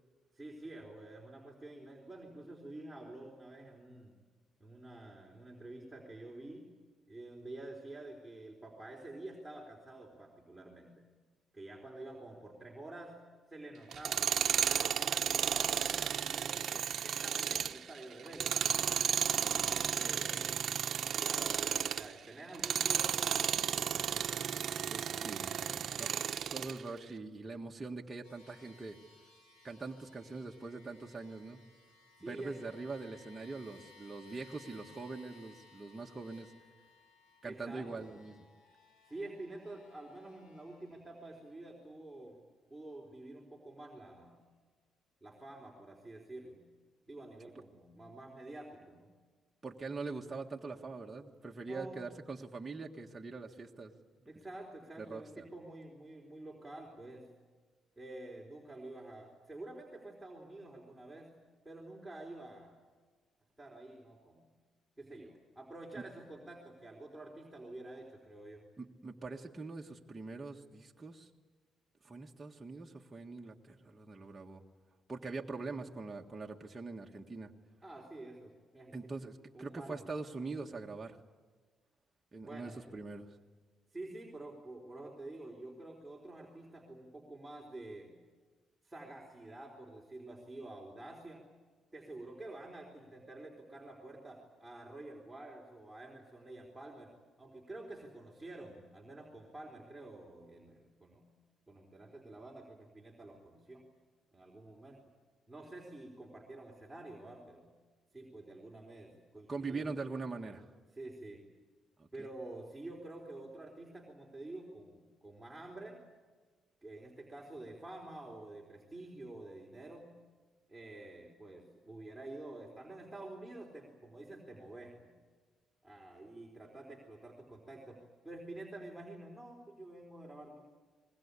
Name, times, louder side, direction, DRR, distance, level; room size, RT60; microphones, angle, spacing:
voice 1, 0.3-4.1 4.6-6.6 7.1-11.1 11.5-13.2 13.5-14.3 14.7-18.8 19.5-20.6 21.2-24.3 24.8-26.3 32.2-32.6 37.4-38.2 39.1-42.4 42.7-44.4 45.2-46.6 47.1-49.1 51.6-52.1 54.3-57.3 58.0-61.3 61.6-62.8 63.6-64.5 65.0-68.6 77.8-78.9 79.5-80.0 82.4-83.1 83.9-88.1 88.8-91.4 91.9-97.1 97.4-101.3 101.7-103.9 104.3-105.0 105.5-107.7 108.1-109.9 110.9-111.4 112.1-116.0 116.8-120.1 120.7-125.1 125.8-130.6, right 2 dB, 5° right, -2 dB, 4.1 m, -49 dB
Tools, 13.9-22.1 22.5-26.8, right 8 dB, 60° right, 1.0 m, -33 dB
voice 2, 24.9-25.6 26.0-26.1 26.5-29.0 29.6-31.6 32.2-36.5 37.4-38.5 49.6-53.9 55.0-55.5 68.8-71.3 72.0-74.6 75.1-77.5 78.9-81.2 82.3-83.3 109.5-110.6 112.0-112.3, right 3 dB, 20° right, 0 dB, 1.6 m, -43 dB
sound 1, 28.2-41.9, left 3 dB, 85° left, 7.8 m, -62 dB
26.0 x 21.0 x 8.4 m, 1.4 s
cardioid pair, 90°, 0 cm